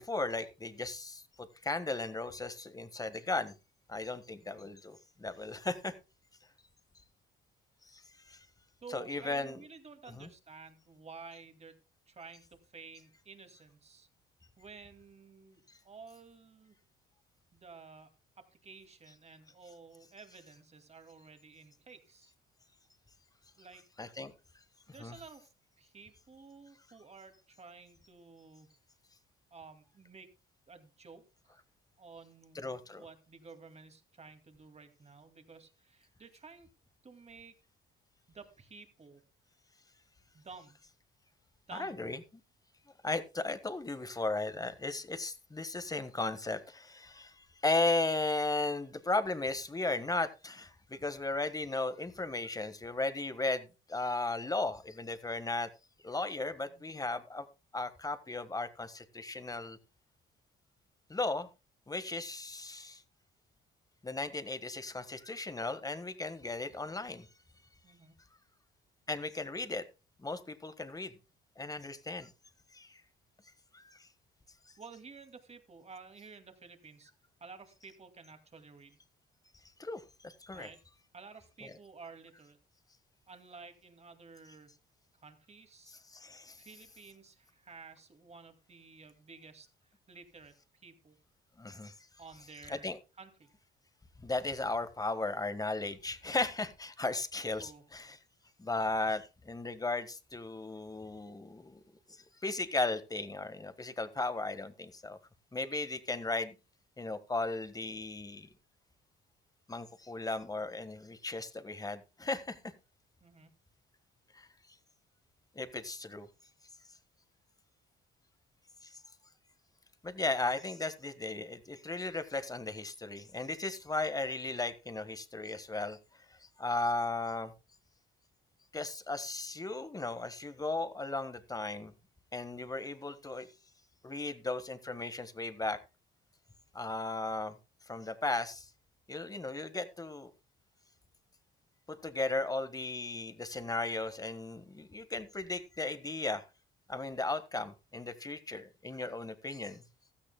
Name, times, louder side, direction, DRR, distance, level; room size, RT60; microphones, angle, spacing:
voice 1, 0.0-3.5 3.9-5.9 7.9-8.5 8.9-9.6 10.2-10.3 24.0-24.3 25.0-25.2 32.5-33.0 41.8-42.2 43.0-55.7 56.0-57.4 57.7-59.8 61.1-61.5 61.9-63.0 64.0-67.3 69.1-69.8 70.2-71.1 71.6-72.3 72.7-73.0 73.7-74.1 79.8-80.7 81.6-81.7 85.9-86.6 91.6-92.0 92.7-93.0 94.2-98.2 98.6-101.8 102.1-105.2 105.5-106.5 107.0-108.5 109.7-112.6 114.3-114.5 115.5-116.3 118.8-119.0 120.0-126.0 126.3-127.5 128.7-131.9 132.3-133.5 134.0-135.8 136.7-137.6 137.8-138.7 139.1-140.3 141.9-146.4 146.9-149.8, left 2 dB, 20° left, 11 dB, 1.5 m, -36 dB
voice 2, 8.8-11.8 12.1-14.1 14.6-16.8 17.5-22.3 23.6-23.8 24.9-28.7 29.5-30.3 30.7-31.6 32.0-36.7 37.0-37.6 38.3-39.2 40.3-40.8 41.7-42.1 56.6-56.9 67.8-68.2 74.8-77.1 77.4-79.0 80.5-80.8 81.1-82.6 83.3-84.8 85.2-85.9 86.6-91.2 92.2-93.5 97.6-97.8 113.2-113.5, right 4 dB, 35° right, 7 dB, 2.3 m, -53 dB
16.0 x 13.0 x 2.2 m, 0.29 s
cardioid pair, 90°, 20 cm